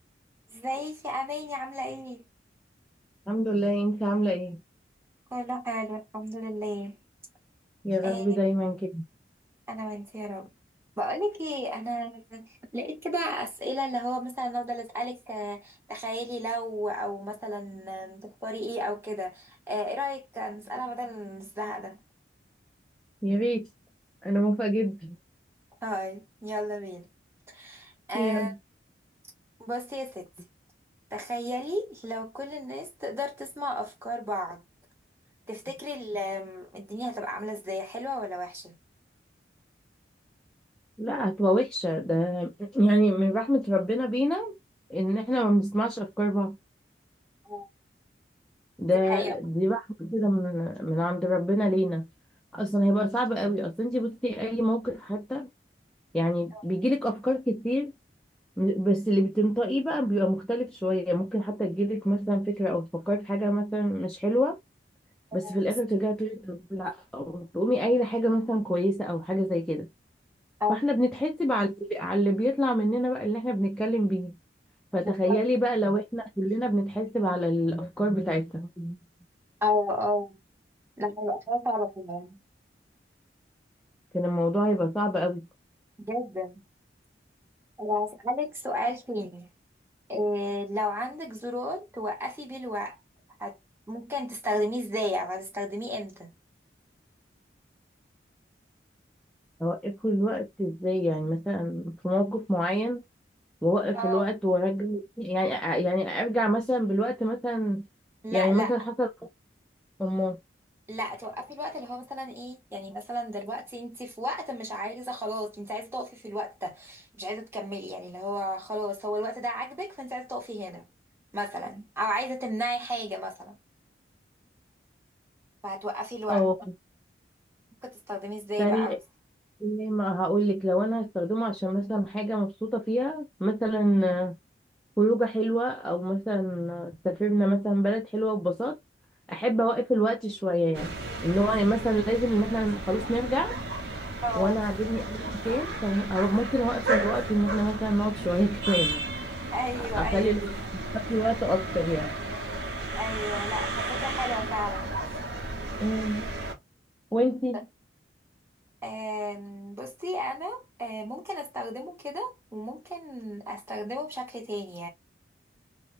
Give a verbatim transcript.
ازيك يا اماني عامله ايه؟ الحمد لله، انت عاملة ايه؟ كله حلو الحمد لله. يا رب ايه، دايما كده. انا وانت يا رب. بقولك ايه، انا لقيت كده اسئله اللي هو مثلا افضل اسالك، آه، تخيلي لو او مثلا آه، تختاري ايه او كده. آه، ايه رايك نسالها بدل الزهق ده؟ يا ريت. انا موافقة جدا. هاي يلا بينا. يلا. آه، بصي يا ستي، تخيلي لو كل الناس تقدر تسمع افكار بعض، تفتكري ال- الدنيا هتبقى عامله ازاي، حلوه ولا وحشه؟ لا، هتبقى وحشة ده. يعني من رحمة ربنا بينا ان احنا ما بنسمعش افكار بعض. ده دي حقيقة. دي رحمة كده من من عند ربنا لينا. اصلا هيبقى صعب قوي. اصلا انت بصي اي موقف حتى، يعني بيجيلك افكار كتير، بس اللي بتنطقيه بقى بيبقى مختلف شوية. ممكن حتى تجيلك مثلا فكرة او تفكري في حاجة مثلا مش حلوة، بس في الاخر ترجعي تقولي طب لا، أو تقومي قايله حاجه مثلا كويسه او حاجه زي كده. اه. فاحنا بنتحسب على على اللي بيطلع مننا بقى اللي احنا بنتكلم بيه. فتخيلي بقى لو احنا كلنا بنتحسب على الافكار بتاعتنا. اه اه. لا هو خلاص على طول. كان الموضوع هيبقى صعب قوي. جدا. طب هسألك سؤال تاني. إيه لو عندك زرار توقفي بيه الوقت، هت... ممكن تستخدميه ازاي او هتستخدميه امتى؟ اوقفه الوقت ازاي؟ يعني مثلا في موقف معين واوقف اه. الوقت وارجع. يعني يعني ارجع مثلا بالوقت مثلا. لا يعني لا. مثلا حصل. أمور. لا توقفي الوقت اللي هو مثلا ايه، يعني مثلا دلوقتي انت في وقت مش عايزه، خلاص انت عايزه تقفي في الوقت ده، مش عايزه تكملي، يعني اللي هو خلاص هو الوقت ده عاجبك فانت عايزه تقفي هنا مثلا، او عايزه تمنعي حاجه مثلا، فهتوقفي الوقت. اه. ممكن تستخدميه ازاي بقى؟ تاني. ما هقول لك لو انا هستخدمه عشان مثلا حاجه مبسوطه فيها، مثلا خروجه حلوه، او مثلا سافرنا مثلا بلد حلوه وبساط، احب اوقف الوقت شويه. يعني اللي هو يعني مثلا لازم ان احنا خلاص نرجع، اه. وانا عاجبني اي مكان، فممكن اوقف الوقت ان احنا مثلا نقعد شويه كمان. ايوه اخلي ايوه. الوقت اخلي وقت اكتر يعني. ايوه لا فكرة حلوة فعلا. أمم. وانتي؟ آم، بصي انا، آه، ممكن استخدمه كده وممكن استخدمه بشكل تاني يعني.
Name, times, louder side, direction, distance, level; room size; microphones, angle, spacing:
voice 1, 0.5-2.2 5.3-6.9 8.0-8.3 9.7-10.5 11.0-22.0 25.8-27.1 27.5-28.5 29.6-30.3 31.1-34.6 35.5-38.7 47.4-47.7 49.0-49.4 56.5-56.6 65.3-65.6 70.6-70.8 75.2-75.4 79.6-80.4 81.0-82.4 86.0-86.6 87.8-89.5 90.1-93.0 93.4-93.6 93.9-96.3 103.9-104.3 108.2-108.7 110.9-120.9 121.3-123.6 125.6-126.4 127.8-128.9 144.2-144.6 149.5-150.3 152.9-155.3 157.5-157.6 158.8-164.9, left 1 dB, 15° right, 0.8 m, -33 dB
voice 2, 3.3-4.6 7.8-9.0 23.2-23.7 24.2-25.1 28.1-28.5 41.0-44.5 44.9-46.6 48.8-52.0 52.5-55.5 56.1-57.9 58.6-64.6 65.3-69.9 70.7-74.4 74.9-79.0 84.1-85.5 99.6-103.0 103.6-107.9 108.3-109.1 110.0-110.4 126.3-126.6 128.6-129.0 129.6-134.4 135.0-138.8 139.3-140.9 141.2-143.6 144.3-149.0 150.0-150.5 150.9-152.2 155.8-156.3 157.1-157.6, equal, 5° left, 0.3 m, -26 dB
sound 1, 140.7-156.5, right 2 dB, 75° right, 0.8 m, -33 dB
2.9 x 2.0 x 3.1 m
head